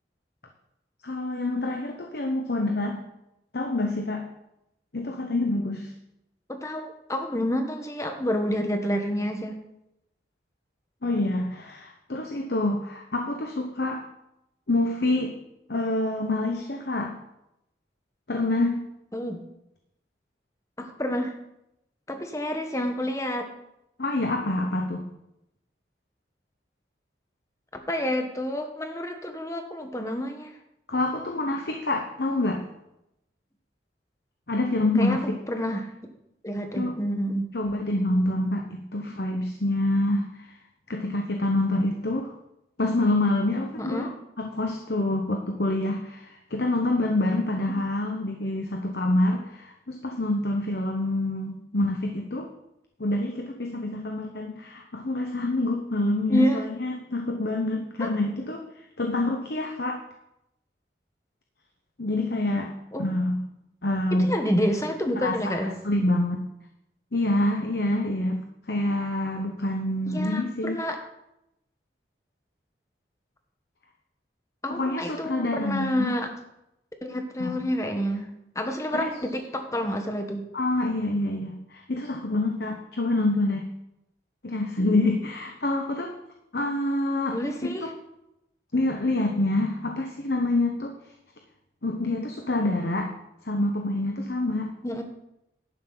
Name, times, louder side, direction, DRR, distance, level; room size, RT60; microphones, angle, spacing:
voice 1, 1.0-3.0 3.5-4.2 4.9-5.9 11.0-14.0 14.7-15.4 15.7-17.2 18.3-18.8 24.0-25.1 30.9-32.6 34.5-35.3 36.8-36.9 37.5-40.5 40.9-42.3 42.8-44.1 44.4-52.5 53.0-58.6 59.0-60.0 62.0-63.4 63.8-64.3 65.2-65.6 65.8-66.4 67.1-70.8 74.7-76.1 77.4-77.6 78.9-79.1 80.5-83.7 84.4-86.1 86.5-87.9 88.7-90.9 91.8-93.1 93.4-94.7, left 2 dB, 65° left, 3 dB, 1.1 m, -26 dB
voice 2, 6.5-9.6 19.1-19.4 20.8-21.3 22.1-23.5 27.9-30.5 34.9-35.9 36.4-37.5 39.0-39.1 43.8-44.1 47.7-47.9 56.3-56.6 58.0-58.1 62.9-63.1 64.2-65.8 70.1-71.0 74.6-76.3 77.0-80.4 87.3-87.9 94.8-95.0, equal, 15° left, 5 dB, 1.3 m, -28 dB
11.5 x 9.9 x 4.0 m, 0.83 s
head